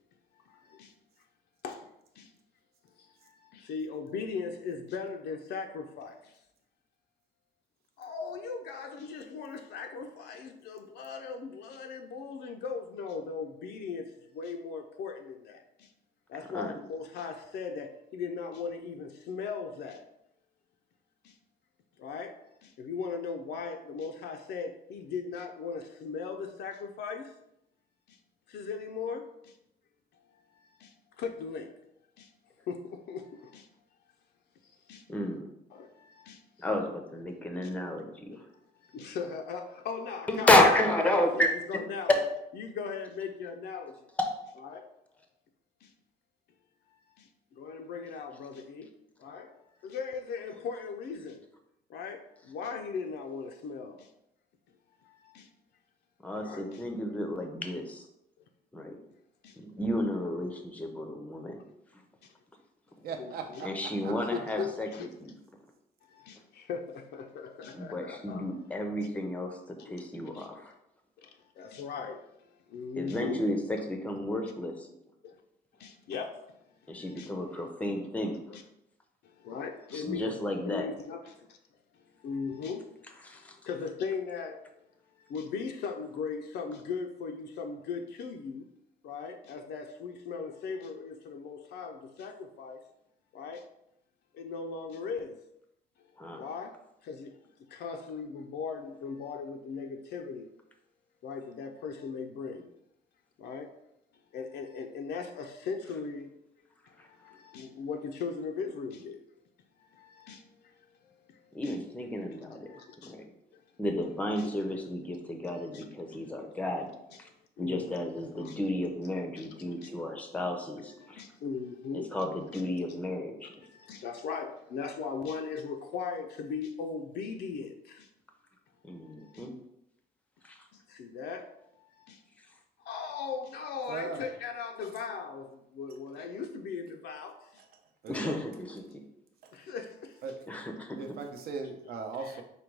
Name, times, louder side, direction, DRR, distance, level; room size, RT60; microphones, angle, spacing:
voice 1, 3.5-6.2 8.0-14.1 14.3-15.9 16.3-20.0 21.2-21.3 22.0-27.3 28.5-29.5 30.8-31.7 32.2-32.3 32.7-33.7 34.9-35.0 35.7-36.4 37.6-37.7 38.3-38.4 38.9-41.2 41.7-42.1 42.6-43.9 44.6-44.9 47.6-48.9 49.2-49.5 49.8-51.4 51.9-54.1 55.2-55.5 56.4-56.8 59.4-59.6 63.2-63.7 64.3-65.1 66.1-68.5 69.9-70.0 70.3-70.5 71.2-71.3 71.6-72.2 72.7-73.4 75.2-75.3 75.8-76.5 77.0-77.3 78.3-78.6 79.4-80.4 80.6-81.3 82.2-82.9 83.7-84.7 85.3-88.7 89.0-92.8 93.3-93.7 94.3-95.4 96.4-96.7 97.0-97.3 97.7-100.5 101.2-102.7 103.4-103.7 104.3-106.3 107.2-109.2 109.9-110.4 111.6-111.8 112.3-113.1 114.4-114.8 115.5-116.5 117.1-117.2 117.6-118.6 119.4-119.5 119.8-119.9 121.0-122.1 122.5-122.6 123.7-128.1 129.3-129.5 130.9-131.5 132.1-132.2 132.9-137.4 139.5-140.1 142.2-142.4, left 5 dB, 70° left, 4 dB, 0.5 m, -38 dB
voice 2, 35.1-35.5 36.6-38.5 40.3-41.5 56.2-58.0 58.7-59.0 59.6-61.6 63.6-65.3 67.7-70.7 72.9-73.6 73.9-75.0 76.9-78.4 79.9-80.9 83.2-83.6 96.2-96.4 107.0-107.1 111.5-112.7 113.0-113.2 113.8-116.9 117.2-117.3 117.6-121.2 121.9-123.5 128.8-129.5 130.4-130.6 138.1-139.0 140.5-141.0, left 1 dB, 10° left, 4 dB, 0.5 m, -31 dB
voice 3, 63.0-64.4 133.9-134.2 137.6-137.7 138.0-138.4 139.4-139.6 140.2-140.4 141.0-142.4, right 4 dB, 60° right, 4 dB, 0.7 m, -39 dB
5.0 x 2.2 x 4.5 m, 0.80 s
cardioid pair, 155°, 18 cm